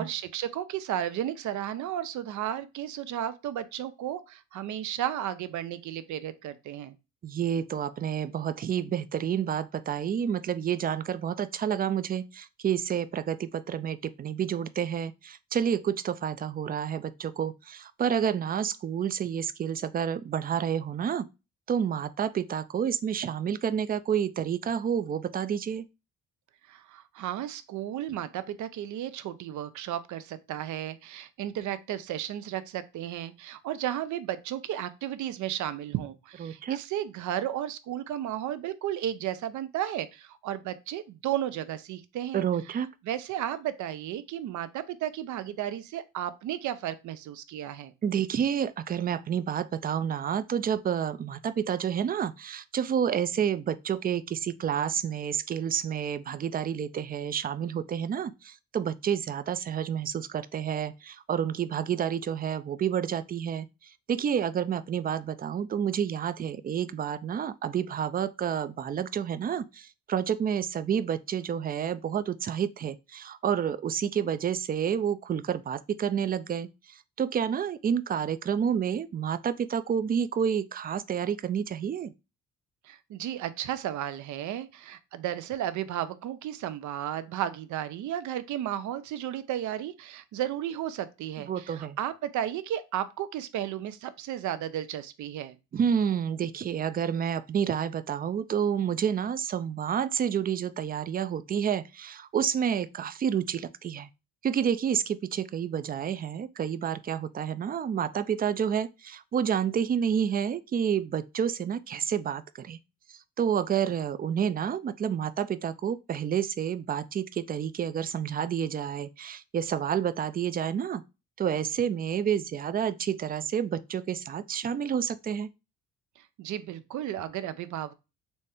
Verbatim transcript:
और शिक्षकों की सार्वजनिक सराहना और सुधार के सुझाव तो बच्चों को हमेशा आगे बढ़ने के लिए प्रेरित करते हैं। ये तो आपने बहुत ही बेहतरीन बात बताई। मतलब ये जानकर बहुत अच्छा लगा मुझे कि इससे प्रगति पत्र में टिप्पणी भी जोड़ते हैं। चलिए कुछ तो फायदा हो रहा है बच्चों को। पर अगर ना स्कूल से ये स्किल्स अगर बढ़ा रहे हो ना, तो माता-पिता को इसमें शामिल करने का कोई तरीका हो वो बता दीजिए। हाँ, स्कूल माता-पिता के लिए छोटी वर्कशॉप कर सकता है, इंटरैक्टिव सेशंस रख सकते हैं और जहाँ वे बच्चों की एक्टिविटीज़ में शामिल हों। रोचक। इससे घर और स्कूल का माहौल बिल्कुल एक जैसा बनता है और बच्चे दोनों जगह सीखते हैं। रोचक। वैसे आप बताइए कि माता-पिता की भागीदारी से आपने क्या फ़र्क महसूस किया है? देखिए, अगर मैं अपनी बात बताऊँ ना, तो जब माता-पिता जो है ना, जब वो ऐसे बच्चों के किसी क्लास में, स्किल्स में भागीदारी लेते हैं, शामिल होते हैं ना, तो बच्चे ज़्यादा सहज महसूस करते हैं और उनकी भागीदारी जो है, वो भी बढ़ जाती है। देखिए, अगर मैं अपनी बात बताऊँ, तो मुझे याद है, एक बार ना अभिभावक अ, बालक जो है ना, प्रोजेक्ट में सभी बच्चे जो है, बहुत उत्साहित थे और उसी के वजह से वो खुलकर बात भी करने लग गए। तो क्या ना इन कार्यक्रमों में माता-पिता को भी कोई खास तैयारी करनी चाहिए? जी, अच्छा सवाल है। दरअसल अभिभावकों की संवाद, भागीदारी या घर के माहौल से जुड़ी तैयारी ज़रूरी हो सकती है। वो तो है। आप बताइए कि आपको किस पहलू में सबसे ज़्यादा दिलचस्पी है? हम्म, देखिए अगर मैं अपनी राय बताऊं तो मुझे ना संवाद से जुड़ी जो तैयारियां होती है उसमें काफी रुचि लगती है, क्योंकि देखिए इसके पीछे कई वजहें हैं। कई बार क्या होता है ना, माता पिता जो है वो जानते ही नहीं है कि बच्चों से ना कैसे बात करें। तो अगर उन्हें ना मतलब माता-पिता को पहले से बातचीत के तरीके अगर समझा दिए जाए या सवाल बता दिए जाए ना, तो ऐसे में वे ज्यादा अच्छी तरह से बच्चों के साथ शामिल हो सकते हैं। जी बिल्कुल, अगर अभिभावक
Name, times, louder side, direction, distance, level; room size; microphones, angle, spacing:
voice 1, 0.0-6.9 26.7-42.4 43.1-47.9 82.8-95.6 126.2-127.9, right 11 dB, 75° right, 0.6 m, -34 dB
voice 2, 7.2-21.3 21.7-25.8 36.4-36.8 42.3-42.9 48.0-82.1 91.4-92.0 95.7-104.1 104.4-112.8 113.1-121.0 121.4-125.5, right 8 dB, 30° right, 0.4 m, -29 dB
4.1 x 3.2 x 3.5 m
cardioid pair, 90°, 30 cm